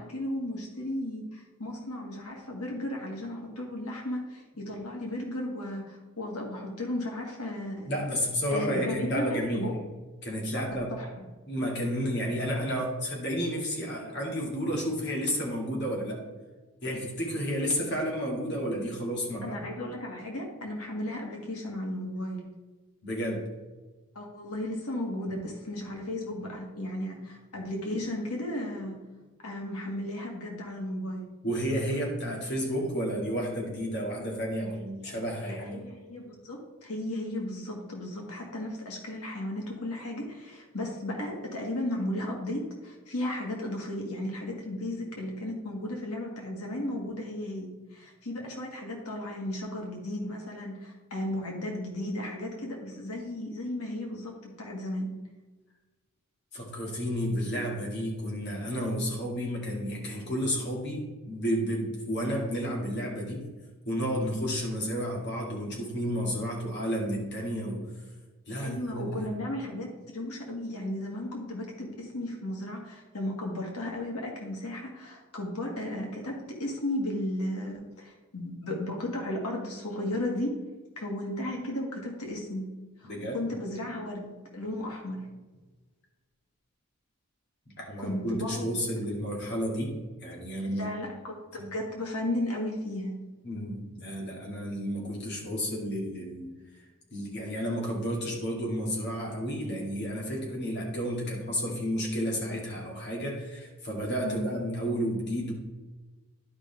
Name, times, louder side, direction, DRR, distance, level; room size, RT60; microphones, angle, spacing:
voice 1, 0.0-8.0 8.5-9.7 10.7-11.2 19.4-22.4 24.1-29.0 29.4-31.3 35.0-35.1 35.5-55.1 68.6-80.6 81.0-82.7 83.0-85.3 88.0-88.7 90.8-93.1 104.2-104.5, left 1 dB, 90° left, 0 dB, 1.9 m, -35 dB
voice 2, 7.9-9.8 10.2-10.9 11.5-16.2 16.8-19.6 23.0-23.4 31.4-35.8 56.5-63.5 63.9-67.8 68.5-69.3 83.0-83.4 84.6-84.7 87.8-91.0 91.6-91.7 93.4-96.5 97.1-105.5, equal, 50° left, -1 dB, 2.3 m, -31 dB
11.5 x 5.2 x 3.5 m, 1.2 s
head